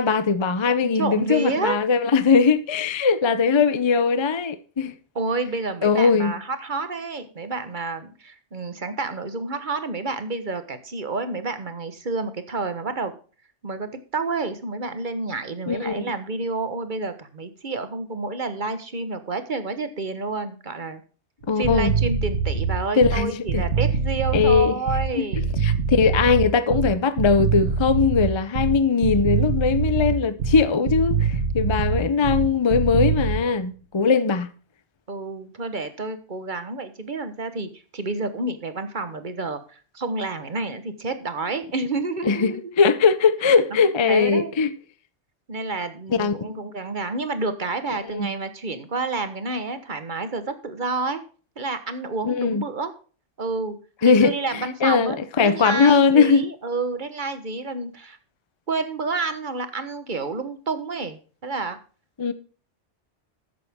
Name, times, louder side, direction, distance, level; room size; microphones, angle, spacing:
voice 1, 0.0-4.9 5.8-6.3 15.7-16.1 21.5-21.9 23.0-23.6 24.3-24.8 25.1-25.3 25.6-34.5 42.3-44.7 46.2-46.3 48.1-48.3 52.3-52.6 54.0-56.4 62.2-62.3, left 5 dB, 30° left, 0.6 m, -20 dB
voice 2, 0.8-1.8 5.1-13.2 13.6-21.0 21.6-25.5 35.1-42.8 44.0-44.5 45.5-51.2 51.6-52.9 53.4-53.8 54.0-58.2 58.7-61.8, right 3 dB, 40° right, 1.4 m, -29 dB
sound 1, 21.4-33.5, right 5 dB, 80° right, 1.7 m, -24 dB
13.0 x 9.4 x 3.6 m
omnidirectional pair, 1.2 m